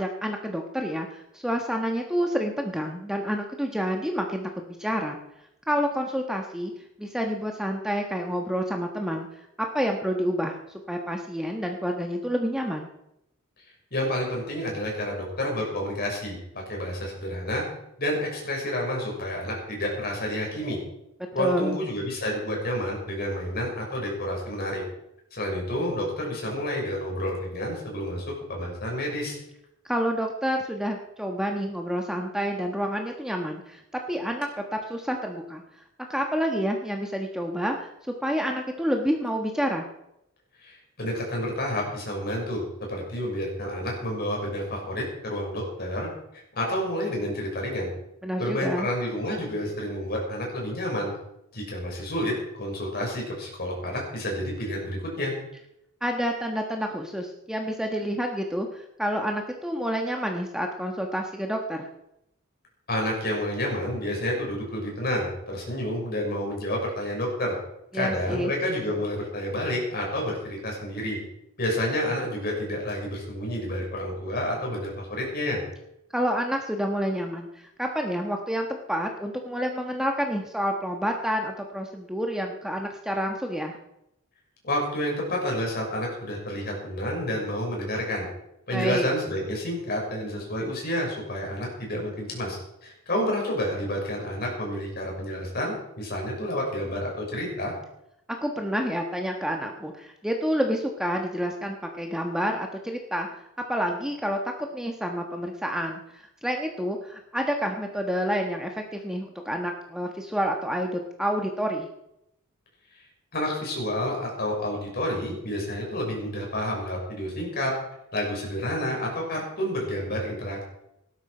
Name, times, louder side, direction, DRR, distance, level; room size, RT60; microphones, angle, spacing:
voice 1, 0.0-5.2 5.7-6.7 7.0-9.3 9.6-10.6 10.9-12.9 21.4-21.8 29.8-33.8 34.1-35.6 36.1-37.9 38.2-39.9 48.2-48.9 56.0-61.9 67.9-68.5 76.1-77.5 77.8-83.8 88.7-89.1 98.3-103.4 103.7-111.9, equal, 5° right, 2 dB, 1.3 m, -28 dB
voice 2, 13.9-17.6 18.0-20.8 21.3-24.8 25.3-29.4 40.6-46.1 46.6-47.9 48.4-51.1 51.5-55.3 62.9-67.5 67.9-71.2 71.6-75.6 84.6-88.3 88.7-97.7 113.3-117.7 118.1-120.7, left 1 dB, 45° left, -1 dB, 6.1 m, -29 dB
18.0 x 12.0 x 5.0 m, 0.82 s
head